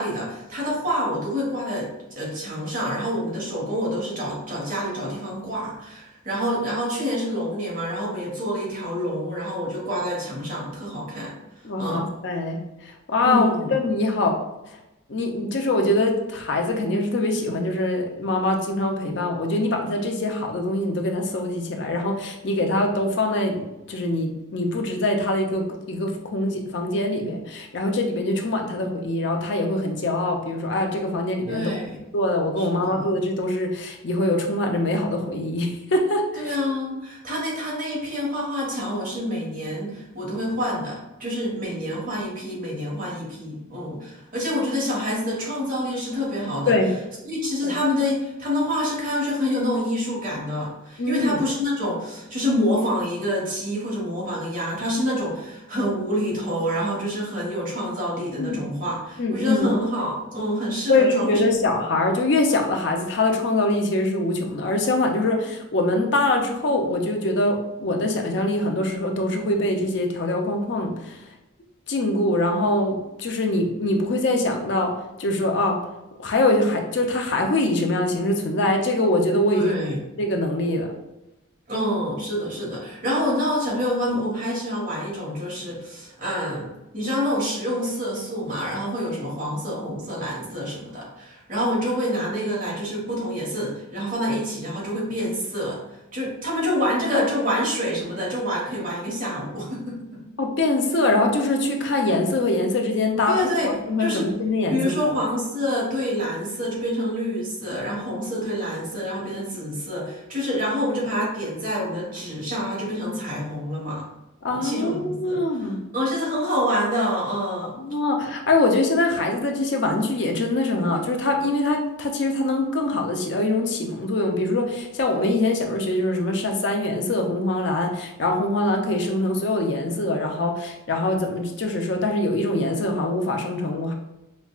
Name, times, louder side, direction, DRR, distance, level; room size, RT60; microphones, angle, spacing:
voice 1, 0.0-11.3 11.8-12.1 13.2-13.7 31.5-32.0 32.6-33.1 36.3-46.7 47.2-61.4 79.5-80.0 81.7-100.2 103.2-103.7 104.0-104.3 104.7-114.1 114.5-117.7, equal, 40° right, -5 dB, 1.3 m, -27 dB
voice 2, 11.6-14.4 15.1-31.7 32.1-36.6 46.7-46.9 47.6-47.8 51.0-51.4 58.4-58.6 59.2-59.7 60.9-71.2 71.9-74.9 75.2-75.8 76.2-79.7 80.2-80.9 100.4-103.4 103.7-104.9 114.4-115.8 117.8-133.9, left 2 dB, 55° left, 3 dB, 0.5 m, -23 dB
5.1 x 2.2 x 2.3 m, 0.95 s
head